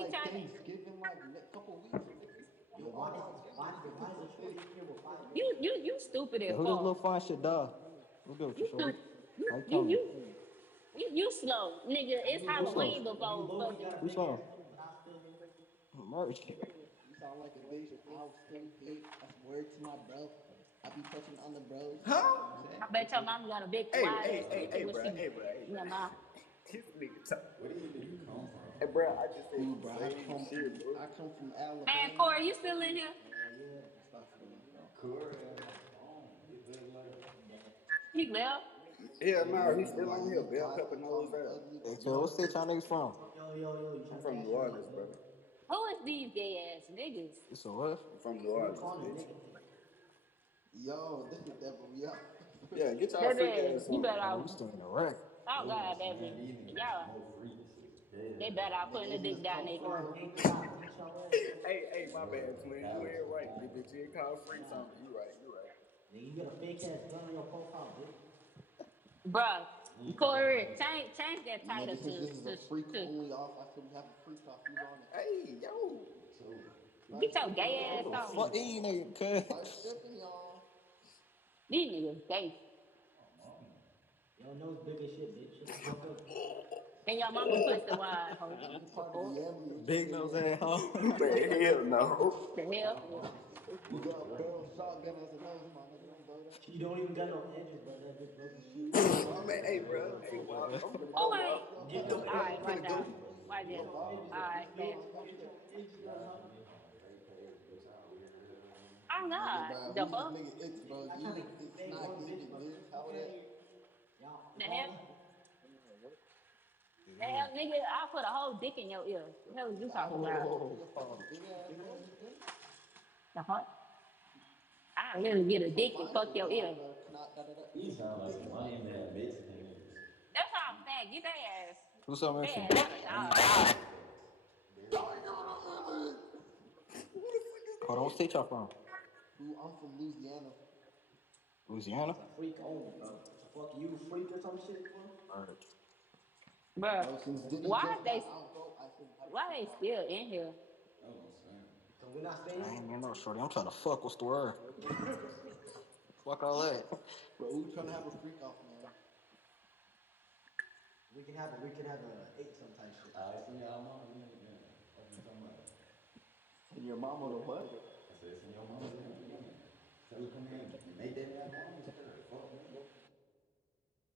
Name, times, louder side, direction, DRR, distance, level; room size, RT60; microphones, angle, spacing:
voice 1, 0.0-2.4 2.8-3.7 4.0-4.5 17.0-20.3 20.8-22.1 22.4-22.8 29.5-32.2 32.8-33.0 33.7-34.9 35.6-35.7 39.5-40.8 41.1-42.5 43.2-43.3 50.7-52.2 52.5-52.8 58.8-60.5 63.5-63.6 71.6-75.1 77.1-78.0 79.5-80.6 88.6-90.7 92.2-92.3 93.2-93.6 93.9-96.6 98.3-99.0 99.2-102.5 103.2-103.4 103.7-105.7 109.2-113.3 119.7-120.9 121.1-122.4 124.4-124.5 125.1-127.7 128.3-128.8 130.7-130.8 134.9-136.7 139.3-140.5 142.6-143.1 147.0-149.3 149.7-149.8 154.8-155.1 155.7-155.8 156.6-156.7 157.4-158.9 162.8-163.2 166.7-167.7 168.8-168.9, right 2 dB, 40° right, 4 dB, 1.2 m, -47 dB
voice 2, 2.7-3.2 3.6-5.4 6.0-6.1 12.2-12.9 13.2-14.4 14.8-15.4 17.0-17.1 33.2-33.8 37.4-37.6 42.0-42.2 43.3-45.0 48.5-49.2 59.6-60.6 61.0-61.4 64.5-65.0 66.1-68.1 84.4-86.2 90.9-91.4 96.7-98.9 99.4-99.9 101.8-103.0 103.6-104.2 104.7-104.9 105.2-106.3 110.8-111.4 111.8-112.6 113.1-113.4 114.2-114.4 114.6-115.0 142.1-145.1 151.0-151.1 152.0-152.7 154.8-155.3 155.6-155.7 161.1-163.1, right 2 dB, 60° right, 1 dB, 4.4 m, -45 dB
voice 3, 5.3-6.9 8.6-8.9 9.4-10.3 10.9-13.9 17.6-17.8 18.1-18.2 18.5-19.0 21.0-21.2 22.9-25.2 25.7-26.1 30.5-30.7 31.9-33.5 35.7-35.8 37.2-37.3 37.9-38.6 42.4-42.5 45.7-47.3 53.2-54.6 55.5-56.3 56.7-57.1 58.4-60.1 69.2-69.6 70.2-72.6 72.9-73.1 74.8-74.9 77.1-78.3 81.7-82.5 87.1-88.6 89.1-89.3 92.6-93.2 93.7-93.8 94.3-94.4 98.4-98.5 101.2-101.6 102.3-103.0 103.5-103.8 104.3-105.0 109.1-110.3 114.6-114.9 117.2-120.5 121.2-121.3 121.8-122.6 123.4-123.6 125.0-126.8 130.0-130.1 130.3-131.7 132.4-133.5 138.9-139.0 146.8-147.1 147.6-148.2 149.3-150.5 154.6-154.7 171.5-171.6 172.7-172.8, right 2 dB, 15° right, 12 dB, 0.4 m, -37 dB
voice 4, 6.5-7.7 8.3-8.9 9.5-10.0 12.6-12.9 14.0-14.4 15.9-16.3 23.2-23.3 41.8-43.1 47.5-48.0 54.2-55.2 77.8-79.9 87.5-87.8 88.5-88.8 89.9-91.4 97.3-97.4 99.7-100.8 103.8-103.9 104.9-105.2 117.1-117.4 120.1-121.2 132.1-133.1 133.3-133.8 137.9-138.7 141.7-142.2 145.3-145.5 152.6-154.6 155.7-155.8 156.3-157.3, left 4 dB, 45° left, 14 dB, 0.5 m, -36 dB
voice 5, 22.0-22.5 23.9-26.1 26.7-27.4 28.8-29.6 30.0-31.0 39.0-41.6 44.2-45.1 48.2-49.1 52.7-54.1 60.4-60.5 61.3-65.7 75.1-76.0 81.0-81.1 85.7-85.9 86.3-86.8 87.3-88.0 90.7-92.3 98.9-101.6 102.1-103.1 136.9-138.2, left 6 dB, 75° left, 11 dB, 0.8 m, -36 dB
voice 6, 24.3-25.0 25.3-25.5 25.8-26.1 27.6-29.2 34.9-37.4 39.3-40.2 49.9-50.1 55.5-58.7 62.0-64.2 69.9-70.8 76.1-76.7 77.5-79.2 79.5-79.7 83.1-83.8 92.7-94.5 94.9-95.0 101.9-104.4 106.0-109.0 117.0-117.1 127.7-130.0 133.0-134.1 134.7-135.0 135.3-135.7 151.0-151.7 163.1-165.6 168.1-169.7 170.1-173.0, right 3 dB, 85° right, -4 dB, 3.4 m, -49 dB
22.5 x 19.0 x 2.8 m, 2.2 s
cardioid pair, 60°, 14 cm